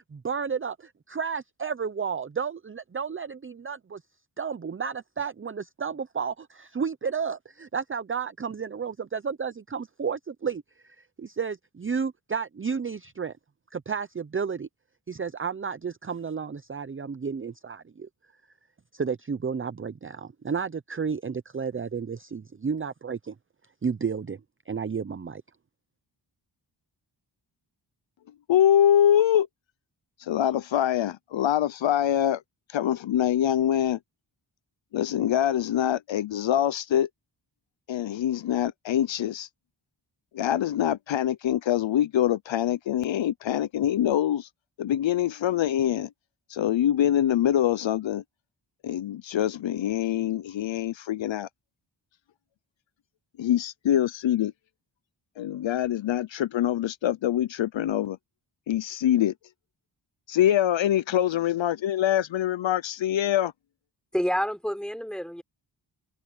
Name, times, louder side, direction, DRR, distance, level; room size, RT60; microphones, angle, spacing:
voice 1, 0.1-4.0 4.4-13.3 13.7-14.7 15.1-18.1 18.9-23.3 23.8-24.4 24.7-25.4, right 6 dB, 25° right, 0.6 m, -32 dB
voice 2, 28.5-29.5 30.2-32.4 32.7-34.0 34.9-37.1 37.9-39.5 40.3-44.5 44.8-46.1 46.5-48.2 48.8-51.5 53.4-54.5 55.4-58.2 58.7-59.3 60.3-63.5, left 11 dB, 80° left, 0.6 m, -24 dB
voice 3, 64.1-65.4, equal, ahead, 4.7 m, -28 dB
open air
wide cardioid pair, 85°, 46 cm